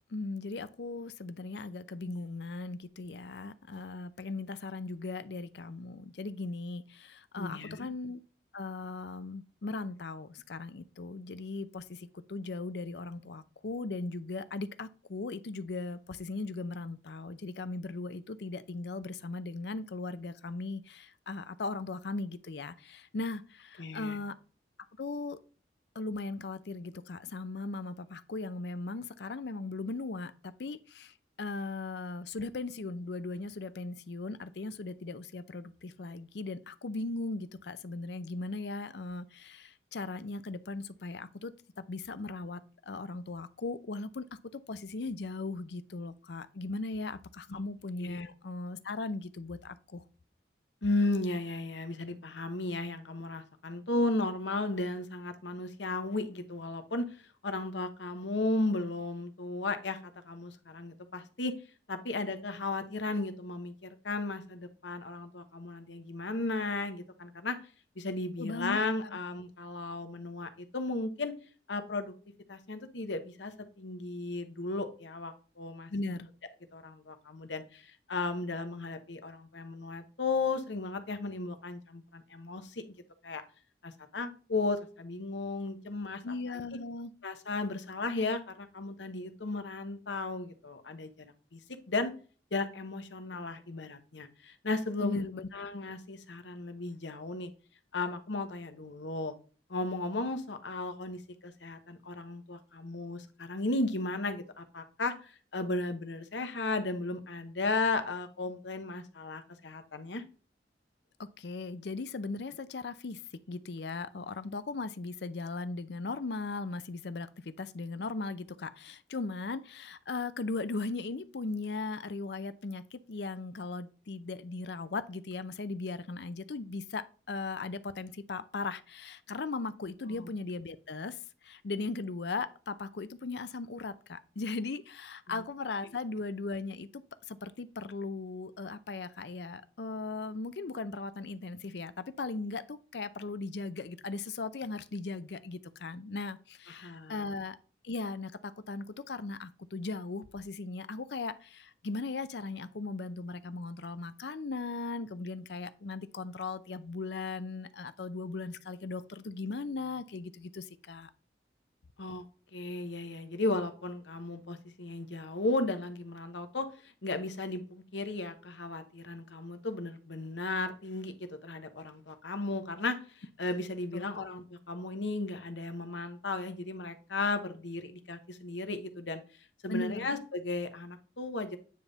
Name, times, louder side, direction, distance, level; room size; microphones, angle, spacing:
voice 1, 0.1-8.2 8.5-24.3 25.0-25.4 26.0-42.6 42.9-50.0 68.4-69.2 75.9-76.3 86.2-87.1 95.0-95.5 111.2-113.2 113.5-131.2 131.4-147.6 147.8-161.1 173.9-174.1 179.7-180.1, left 3 dB, 70° left, 0.6 m, -38 dB
voice 2, 7.4-7.9 23.8-24.2 47.5-47.6 48.0-48.3 50.8-61.5 61.9-67.6 68.0-71.3 71.7-72.1 72.5-75.9 76.7-82.8 83.2-83.4 83.8-86.6 87.2-91.3 91.5-91.6 91.9-92.1 92.5-97.5 97.9-99.3 99.7-110.2 130.1-130.3 135.3-135.4 146.7-147.4 162.0-162.3 162.5-179.2 179.6-181.6, left 2 dB, 85° left, 1.0 m, -35 dB
9.4 x 3.5 x 3.9 m
head